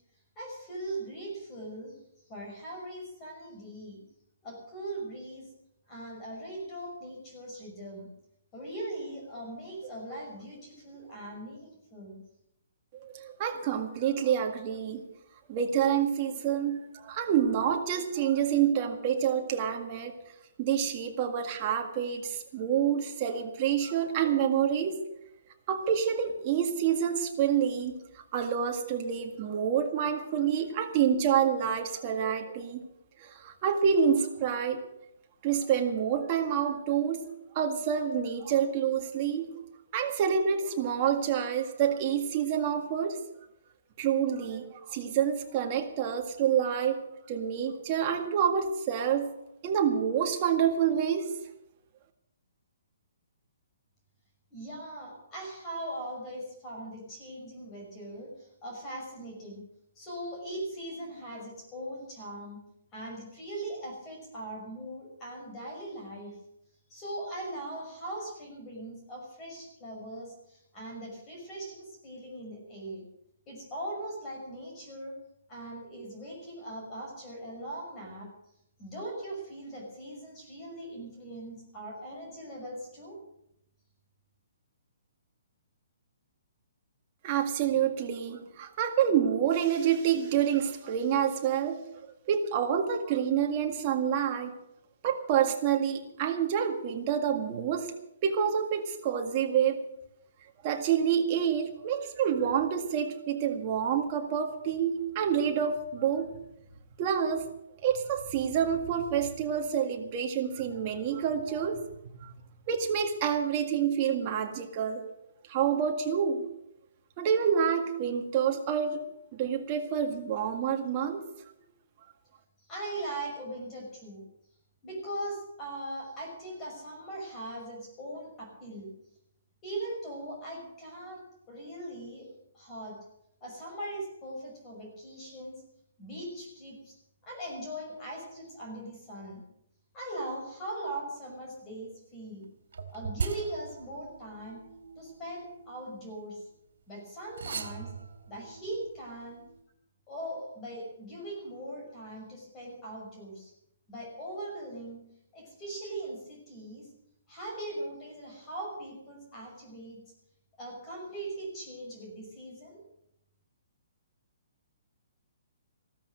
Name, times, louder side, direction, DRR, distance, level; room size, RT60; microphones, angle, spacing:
voice 1, 0.4-2.0 2.3-4.0 4.4-5.5 5.9-8.1 8.5-12.2 54.5-59.6 60.0-62.6 62.9-66.4 66.9-73.0 73.5-75.2 75.5-78.3 78.8-83.2 122.6-124.2 124.8-128.9 129.6-132.3 132.5-133.0 133.4-135.5 136.0-137.0 137.2-139.4 139.9-142.5 142.9-144.6 145.0-146.5 146.9-147.9 148.3-149.4 150.1-153.5 153.9-155.0 155.3-156.9 157.3-160.0 160.6-162.8, right 1 dB, 15° left, -1 dB, 5.9 m, -40 dB
voice 2, 13.0-15.0 15.5-20.1 20.6-25.0 25.7-32.8 33.2-34.8 35.4-39.6 39.9-43.2 44.0-47.0 47.3-49.3 49.6-51.3 87.2-91.9 92.3-94.5 95.0-97.9 98.2-99.8 100.6-106.4 107.0-107.5 107.8-111.8 112.2-112.3 112.7-115.0 115.5-116.5 117.2-119.0 119.3-121.2, right 8 dB, 25° right, 3 dB, 1.9 m, -28 dB
sound 1, 142.7-146.5 147.3-149.6, right 5 dB, 75° right, 2.4 m, -40 dB
15.5 x 13.5 x 6.4 m, 0.78 s
hypercardioid pair, 170°, 0 cm